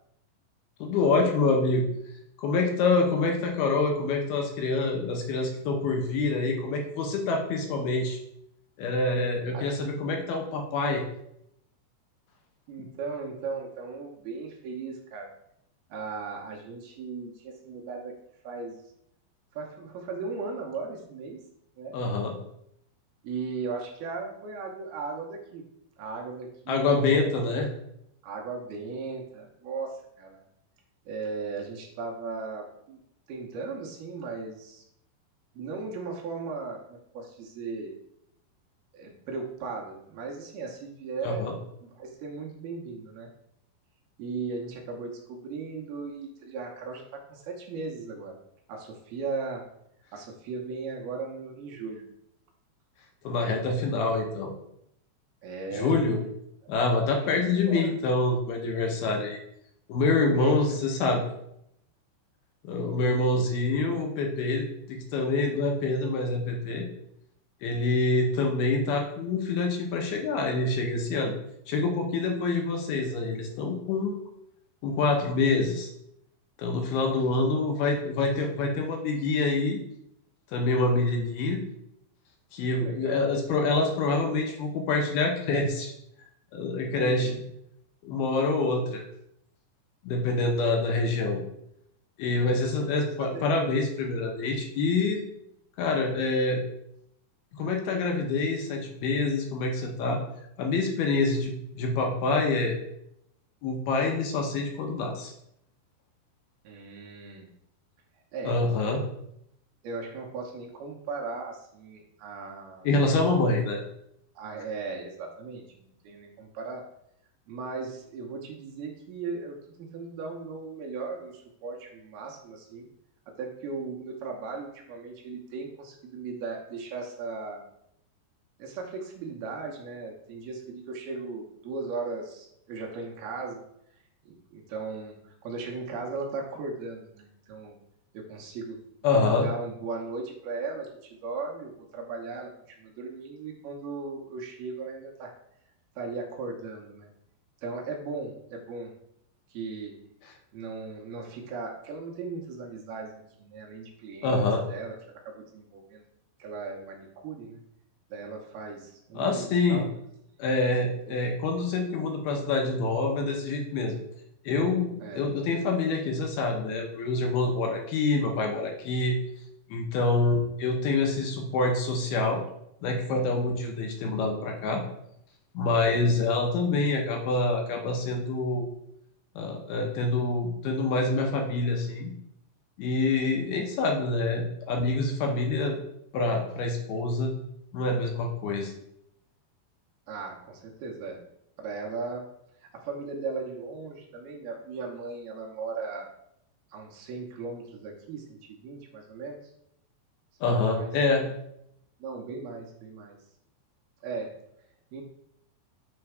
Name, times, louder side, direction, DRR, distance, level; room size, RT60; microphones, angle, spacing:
voice 1, 0.8-1.9 2.4-8.2 8.8-11.0 21.9-22.4 26.7-27.7 41.2-41.6 53.2-54.5 55.7-56.2 56.7-59.4 59.9-61.2 62.6-66.9 67.6-71.3 71.7-74.2 74.8-75.9 76.6-79.8 80.5-81.6 82.5-85.9 86.5-87.4 88.0-89.0 90.0-91.4 92.2-95.2 95.8-96.6 97.5-100.2 100.6-102.8 103.6-105.3 108.5-109.0 112.8-113.8 139.0-139.5 154.2-154.6 159.2-159.9 160.4-164.0 164.5-169.2 169.7-172.4 172.8-174.8 175.5-178.7 179.4-182.1 182.8-185.8 186.1-187.3 187.7-188.7 200.4-201.3, left 3 dB, 75° left, 2 dB, 2.7 m, -26 dB
voice 2, 12.7-15.3 15.9-18.2 18.4-18.8 19.5-21.4 21.8-22.0 23.2-25.6 26.0-27.4 28.2-30.4 31.1-33.0 33.3-34.8 35.5-37.9 38.9-41.5 41.8-43.3 44.2-48.4 48.7-49.7 50.1-52.0 53.2-53.6 55.4-55.9 56.6-56.7 57.2-57.9 60.3-60.8 62.8-63.0 77.0-77.7 82.8-83.3 86.9-87.4 90.5-91.1 93.2-93.5 106.6-107.5 108.3-108.6 109.8-112.9 114.4-116.8 117.5-122.9 123.3-127.7 128.6-133.6 133.9-137.8 138.1-138.8 139.4-145.3 146.0-147.1 147.6-148.9 149.5-150.0 150.5-156.0 156.4-157.6 158.1-159.9 161.1-161.3 165.0-165.3 167.7-167.8 170.2-170.5 190.1-191.2 191.6-192.3 192.6-196.1 196.7-199.5 200.4-200.9 201.2-201.3 202.0-203.2 204.0-204.4 204.9-205.0, right 4 dB, 75° right, 0 dB, 2.7 m, -37 dB
8.9 x 4.6 x 4.6 m, 0.75 s
omnidirectional pair, 4.9 m